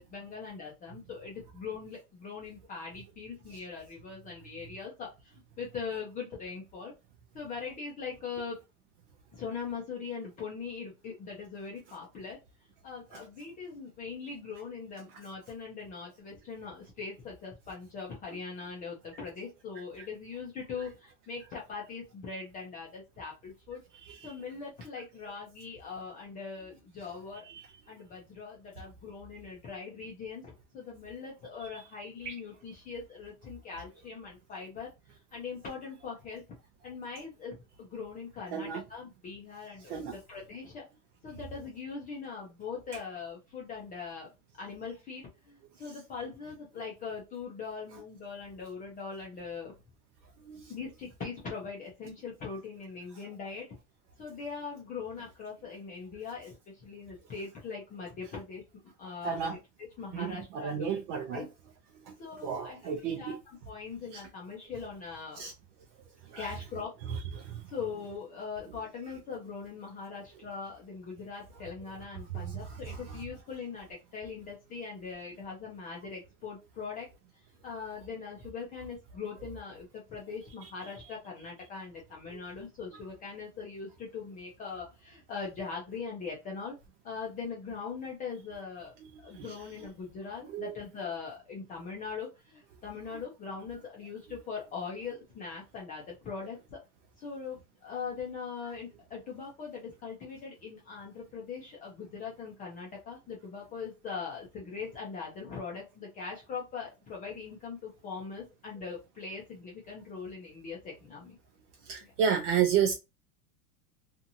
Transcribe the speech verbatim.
Bengal and Assam. So it is grown grown in paddy fields near uh, rivers and areas uh, with uh, good rainfall. So varieties like uh, Sona Masuri and Ponni, it- it- that is a very popular. Uh, uh, wheat is mainly grown in the northern and the northwestern uh, states such as Punjab, Haryana, and Uttar Pradesh. So it is used to make chapatis, bread, and other staple food. So millets like ragi uh, and uh, jawar and bajra that are grown in uh, dry regions. So the millets are highly nutritious, rich in calcium and fiber, and important for health. And maize is grown in Karnataka, Bihar, and Uttar Pradesh. So that is used in uh, both uh, food and uh, animal feed. So the pulses like uh, tur dal, moong dal, and urad dal, and uh, these chickpeas provide essential protein in Indian diet. So they are grown across in India, especially in the states like Madhya Pradesh, uh, Madhya Pradesh, Maharashtra, and Uttar Pradesh. So I have to share some points in a commercial on uh, cash crops. So, uh, cotton is uh, grown in Maharashtra, then Gujarat, Telangana, and Punjab. So, it is useful in a textile industry and uh, it has a major export product. Uh, then, uh, sugarcane is growth in uh, Uttar Pradesh, Maharashtra, Karnataka, and uh, Tamil Nadu. So, sugarcane is uh, used to make uh, uh, jaggery and ethanol. Uh, then, a groundnut is uh, grown in uh, Gujarat, that is uh, in Tamil Nadu. Tamil Nadu, groundnuts are used for oil, snacks, and other products. So uh, then uh, in, uh, tobacco that is cultivated in Andhra Pradesh, uh, Gujarat, and Karnataka. The tobacco is uh, cigarettes and other products. The cash crop uh, provide income to farmers and uh, play a significant role in India's economy. Yeah. Yeah, as you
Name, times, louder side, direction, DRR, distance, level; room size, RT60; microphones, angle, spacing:
voice 1, 0.0-6.9 7.3-8.6 9.3-12.4 12.8-23.8 24.2-27.5 27.9-36.4 36.8-40.8 41.2-44.3 44.6-49.7 50.7-53.7 54.2-58.6 59.0-60.9 61.3-61.5 62.2-65.4 66.4-66.9 67.7-73.9 74.1-77.1 77.3-86.8 87.0-88.9 89.2-96.8 97.2-111.4 112.0-112.1, left 5 dB, 20° left, -2 dB, 0.5 m, -41 dB
voice 2, 60.1-61.4 62.4-63.2 65.4-65.5 66.3-66.4 90.5-90.7 111.9-112.9, right 8 dB, 55° right, 4 dB, 0.6 m, -30 dB
2.8 x 2.5 x 2.6 m, 0.25 s
supercardioid pair, 145°, 44 cm